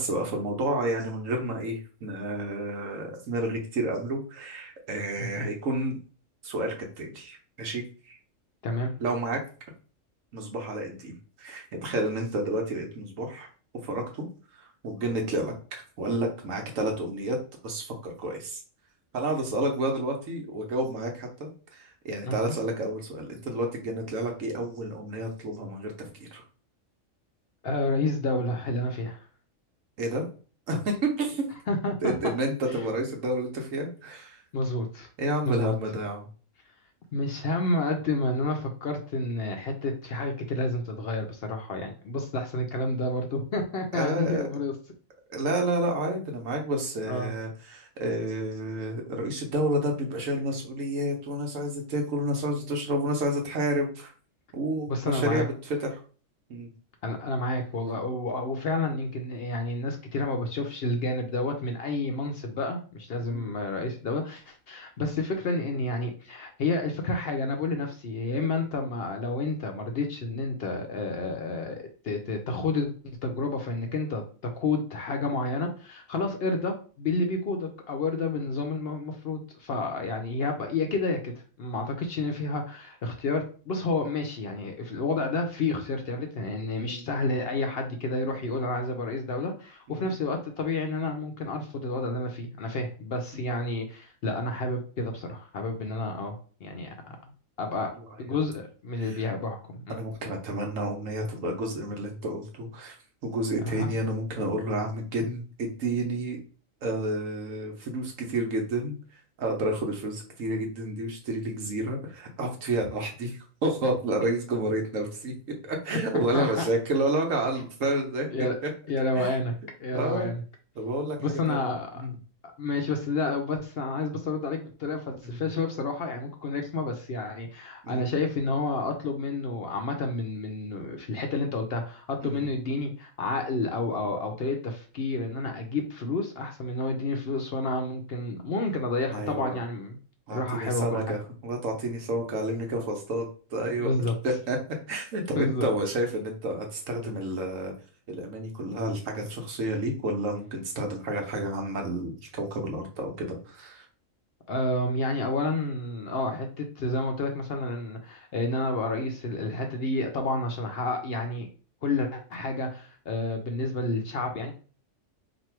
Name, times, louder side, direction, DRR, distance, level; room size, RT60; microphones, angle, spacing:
voice 1, 0.0-6.0 6.4-8.2 9.0-9.4 10.3-13.5 13.8-14.3 14.6-17.4 17.6-18.6 19.1-26.4 30.0-30.3 30.7-31.4 32.0-34.4 35.2-36.3 43.9-44.5 45.3-54.1 54.5-56.0 56.5-56.7 63.2-63.5 86.8-87.0 89.9-90.1 98.9-99.2 99.9-103.0 103.2-106.4 106.8-108.9 109.4-115.3 115.6-118.3 118.6-118.7 119.2-119.3 119.9-120.3 120.8-121.6 122.0-122.2 125.2-125.4 127.8-128.1 132.2-132.5 139.1-139.6 140.3-141.2 141.4-143.9 144.2-144.6 144.9-147.7 148.1-153.8 159.6-159.7, right 1 dB, 75° right, 2 dB, 1.3 m, -30 dB
voice 2, 8.6-8.9 22.2-22.6 27.6-29.2 31.7-32.1 34.5-35.1 35.4-35.7 37.1-44.7 47.1-47.3 54.9-55.4 57.0-97.2 97.6-97.9 98.2-100.0 103.6-103.9 116.3-116.6 118.3-118.6 118.9-119.5 119.8-120.4 121.2-122.0 122.4-140.0 140.3-141.1 143.8-144.1 145.3-145.7 154.5-161.5 161.8-164.5, left 2 dB, 60° left, 4 dB, 0.7 m, -30 dB
3.1 x 2.6 x 4.4 m, 0.39 s
omnidirectional pair, 1.4 m